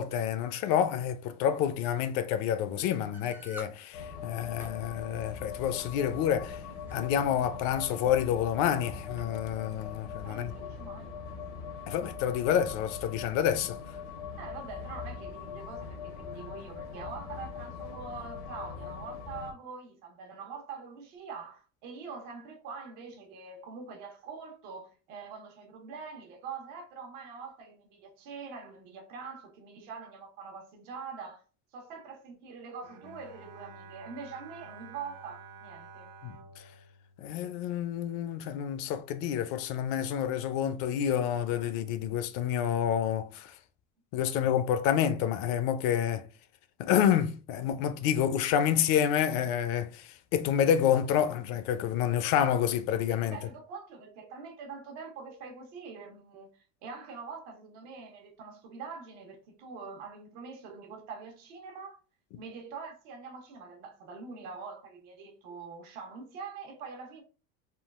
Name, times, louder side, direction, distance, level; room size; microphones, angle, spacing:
voice 1, 0.0-6.6 6.9-10.5 11.9-13.8 36.2-36.6 37.2-43.5 44.1-46.3 46.8-53.4, left 9 dB, 60° left, 0.5 m, -28 dB
sound 1, 3.1-3.8 4.4-4.8 5.8-6.0 6.7-7.1 7.9-8.0 8.3-8.4 9.2-9.3, right 1 dB, 5° right, 0.4 m, -47 dB
sound 2, 3.9-19.5, left 5 dB, 85° left, 0.9 m, -41 dB
voice 2, 10.2-11.1 14.4-31.4 31.7-36.1 53.3-62.0 62.4-67.2, right 5 dB, 75° right, 1.1 m, -44 dB
Bowed string instrument, 32.8-38.1, right 4 dB, 55° right, 0.8 m, -51 dB
3.6 x 2.3 x 2.3 m
cardioid pair, 140°, 40 cm